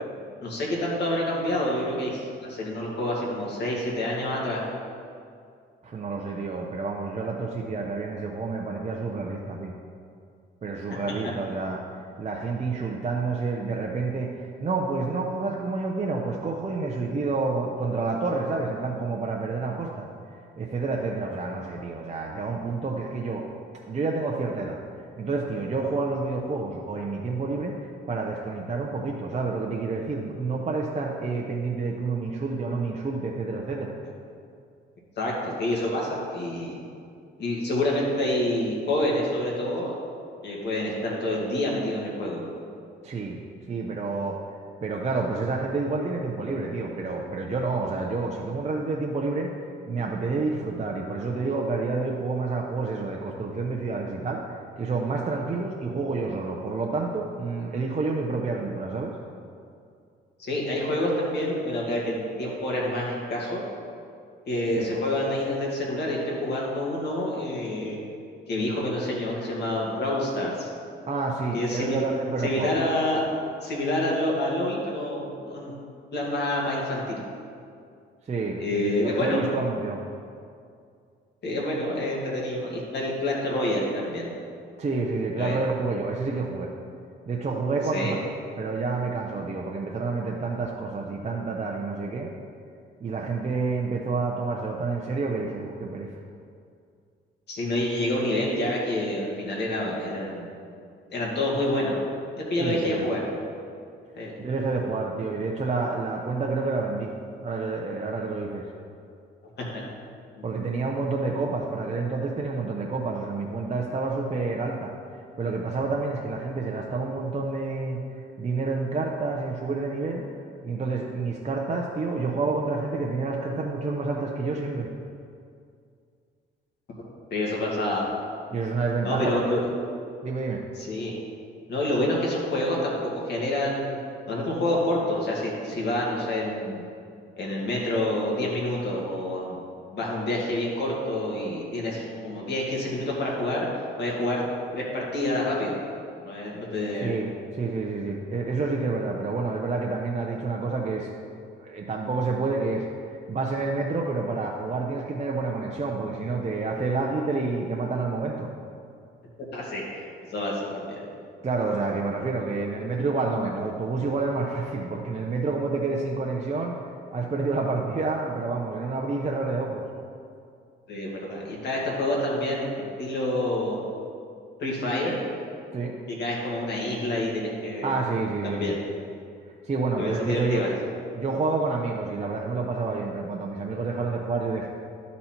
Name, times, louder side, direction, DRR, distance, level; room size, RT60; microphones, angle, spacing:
voice 1, 0.4-4.6 35.2-36.8 37.4-39.9 40.4-42.4 60.4-63.6 64.5-68.0 68.5-70.7 71.5-72.0 72.4-73.2 73.6-75.8 76.1-77.2 78.6-79.4 81.4-84.3 85.4-85.6 87.9-88.1 97.5-100.5 101.1-102.0 102.5-103.2 104.2-104.3 109.7-109.8 110.4-110.5 127.0-128.1 129.0-129.6 130.8-131.1 131.7-134.0 134.3-136.8 137.4-139.6 139.9-143.7 144.0-144.4 144.7-145.8 146.2-147.1 159.5-159.8 160.3-161.0 170.9-172.7 173.0-173.8 174.6-175.2 176.1-177.9 178.4-178.8 180.0-180.7, left 1 dB, 60° left, -3 dB, 2.1 m, -27 dB
voice 2, 5.8-9.7 10.6-11.8 12.2-20.1 20.6-23.5 23.9-24.8 25.2-27.8 28.1-33.9 43.0-43.4 43.7-44.4 44.8-49.5 49.9-54.4 54.8-59.1 64.8-64.9 71.1-72.7 78.3-80.0 84.8-86.7 87.3-88.3 88.6-92.3 93.0-96.1 102.6-103.1 104.4-107.1 107.4-108.7 110.4-114.9 115.4-118.0 118.4-120.2 120.6-124.9 128.5-129.4 130.2-130.6 147.0-152.9 153.3-158.5 161.4-166.8 167.1-169.9 175.7-176.0 177.8-178.8 179.6-180.6 181.1-184.7, right 3 dB, 35° right, -1 dB, 0.8 m, -29 dB
12.5 x 4.2 x 4.4 m, 2.3 s
cardioid pair, 90°, 20 cm